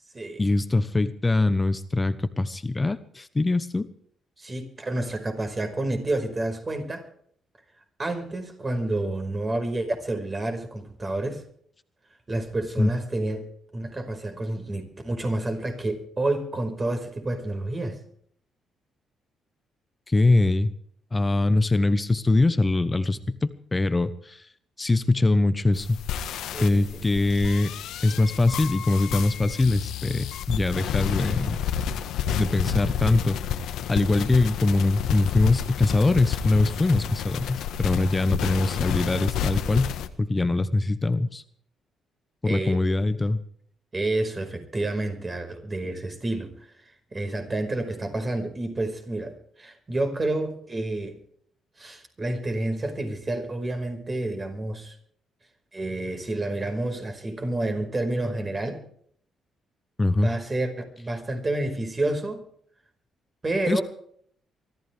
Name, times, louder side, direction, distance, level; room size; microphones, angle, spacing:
voice 1, 0.4-3.9 12.8-12.9 20.1-20.7 21.1-24.4 24.8-26.0 26.6-27.7 28.0-31.6 32.4-33.4 33.9-39.9 40.2-41.4 42.4-43.4 60.0-60.3 63.7-63.8, left 2 dB, 20° left, 1.1 m, -23 dB
voice 2, 4.4-7.1 8.0-11.4 12.3-18.0 26.5-26.8 42.4-42.8 43.9-46.5 47.1-51.2 51.8-54.9 55.7-58.8 60.1-60.7 61.0-62.4 63.4-63.8, right 2 dB, 25° right, 5.1 m, -29 dB
sound 1, 25.7-40.1, left 9 dB, 85° left, 1.4 m, -30 dB
24.0 x 14.5 x 3.5 m
cardioid pair, 90°, 0 cm